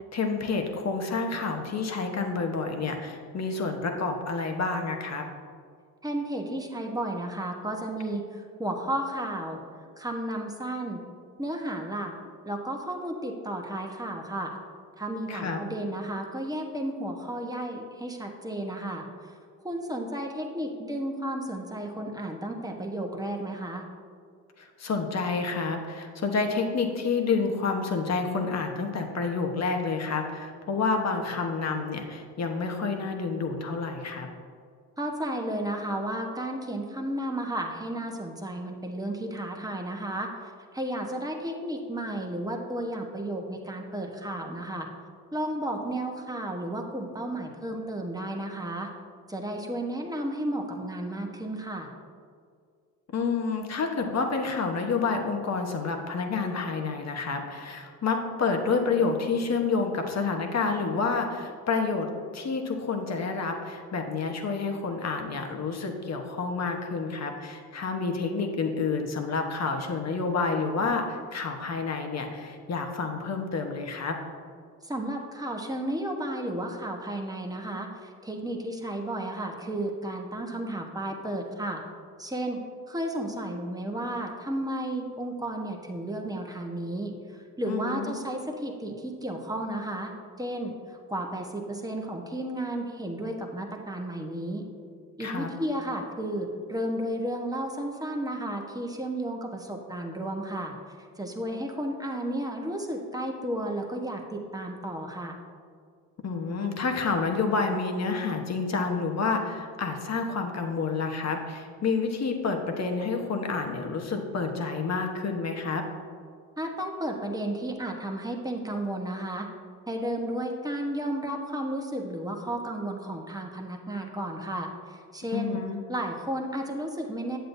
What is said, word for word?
เทมเพลตโครงสร้างข่าวที่ใช้กันบ่อยๆเนี่ยมีส่วนประกอบอะไรบ้างอะครับเทมเพลตที่ใช้บ่อยนะคะก็จะมีหัวข้อข่าวคำนำสั้นเนื้อหาหลักแล้วก็ข้อมูลติดต่อท้ายข่าวค่ะถ้ามีหลายประเด็นครับนะคะก็แยกเป็นหัวข้อย่อยให้ชัดเจนนะคะคุณสนใจเทคนิคดึงความสนใจคนอ่านตั้งแต่ประโยคแรกไหมคะ สนใจครับสนใจเทคนิคที่ดึงความสนใจคนอ่านตั้งแต่ประโยคแรกเลยครับเพราะว่าบางคำนำเนี่ยยังไม่ค่อยน่าดึงดูดเท่าไหร่ครับเข้าใจเลยนะคะว่าการเขียนคำนำอะค่ะให้น่าสนใจมันเป็นเรื่องที่ท้าทายนะคะถ้าอยากจะได้เทคนิคใหม่หรือว่าตัวอย่างประโยคในการเปิดข่าวนะคะลองบอกแนวข่าวหรือว่ากลุ่มเป้าหมายเพิ่มเติมได้นะคะจะได้ช่วยแนะนำให้เหมาะกับงานมากขึ้นค่ะ อืมถ้าเกิดว่าเป็นข่าวนโยบายองค์กรสำหรับพนักงานภายในนะครับมักเปิดด้วยประโยคที่เชื่อมโยงกับสถานการณ์หรือว่าประโยชน์ที่ทุกคนจะได้รับแบบเนี้ยช่วยให้คนอ่านเนี่ยรู้สึกเกี่ยวข้องมากขึ้นครับถ้ามีเทคนิคอื่นๆสำหรับข่าวเชิงนโยบายหรือว่าข่าวภายในเนี่ยอยากฟังเพิ่มเติมเลยครับสำหรับข่าวเชิงนโยบายหรือว่าข่าวภายในนะคะเทคนิคที่ใช้บ่อยอะค่ะคือการตั้งคำถามปลายเปิดค่ะเช่นเคยสงสัยไหมว่าทำไมองค์กรเนี่ยถึงเลือกแนวทางนี้หรือว่าอือฮึจะใช้สถิติที่เกี่ยวข้องนะคะเช่นกว่า แปดสิบเปอร์เซ็นต์ของทีมงานเห็นด้วยกับมาตรการใหม่นี้อีกวิครับ ธีอะค่ะคือเริ่มด้วยเรื่องเล่าสั้นๆนะคะที่เชื่อมโยงกับประสบการณ์ร่วมค่ะ จะช่วยให้คนอ่านเนี่ยรู้สึกใกล้ตัวแล้วก็อยากติดตามต่อค่ะอืมถ้าข่าวนโยบายมีเนื้อหาจริงจังหรือว่าอาจสร้างความกังวลล่ะครับมีวิธีเปิดประเด็นให้คนอ่านเนี่ยรู้สึกเปิดใจมากขึ้นไหมครับถ้าต้องเปิดประเด็นที่อาจทำให้เป็นกังวลนะคะให้เริ่มด้วยการยอมรับความรู้สึกหรือว่าข้อกังวลของทางพนักงานก่อนค่ะเช่นอือฮึหลายคนอาจจะรู้สึกไม่แน่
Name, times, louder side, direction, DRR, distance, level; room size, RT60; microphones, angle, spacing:
voice 1, 0.1-5.3 15.3-15.6 24.6-34.3 53.1-62.1 62.3-74.2 87.6-88.2 95.2-95.5 106.2-115.8 125.3-125.8, left 4 dB, 40° left, 4 dB, 1.2 m, -29 dB
voice 2, 6.0-9.6 10.0-11.0 11.4-12.1 12.4-14.6 15.0-19.1 19.6-23.8 35.0-44.9 45.3-48.9 49.3-51.9 74.8-81.8 82.2-82.6 82.9-90.1 90.4-90.7 91.1-94.6 95.2-100.7 101.2-105.4 116.6-119.5 119.9-125.6 125.9-127.4, right 1 dB, 10° right, 1 dB, 1.2 m, -33 dB
9.1 x 7.5 x 2.7 m, 2.1 s
supercardioid pair, 65°, 39 cm